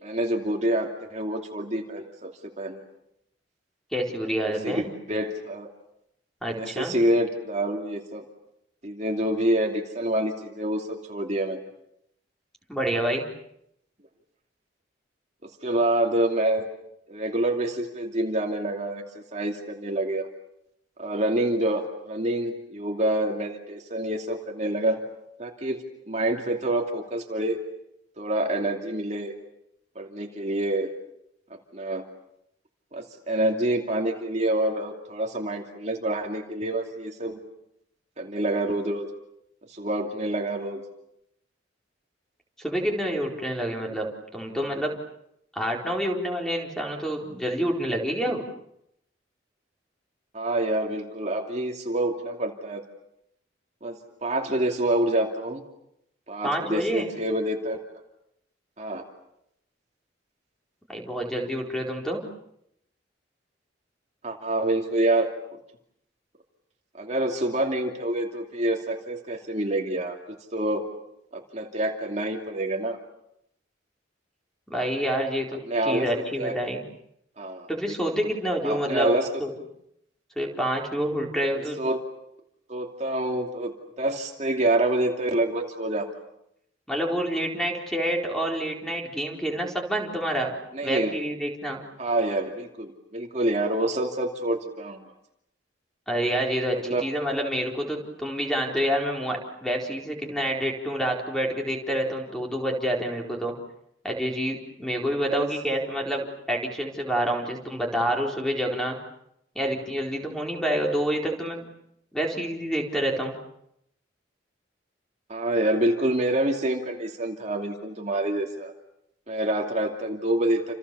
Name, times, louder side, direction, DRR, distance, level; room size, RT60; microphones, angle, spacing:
voice 1, 0.0-2.8 4.4-5.7 6.5-8.2 8.8-11.6 15.6-16.7 17.1-20.3 21.0-25.0 25.4-27.6 28.2-29.3 29.9-30.9 31.7-32.0 32.9-37.4 38.2-39.1 39.7-40.8 50.3-52.8 53.8-55.6 56.3-57.8 58.8-59.0 64.2-65.3 67.0-70.2 70.5-70.8 71.3-73.0 75.7-76.5 77.4-78.1 78.6-79.3 81.5-82.0 82.7-86.1 90.7-91.1 92.0-95.0 96.9-97.0 105.3-105.5 115.3-118.7 119.3-120.7, right 1 dB, 35° right, 1 dB, 2.7 m, -27 dB
voice 2, 3.9-4.9 6.4-7.0 12.7-13.2 42.6-44.1 44.3-44.9 45.5-48.4 56.4-57.1 60.9-62.2 74.7-75.6 75.8-76.8 77.7-79.1 79.4-79.5 80.4-81.8 86.9-90.5 90.8-91.8 96.1-103.5 104.0-109.0 109.5-111.6 112.1-113.3, equal, 5° left, 0 dB, 4.4 m, -28 dB
29.0 x 28.5 x 7.0 m, 0.78 s
head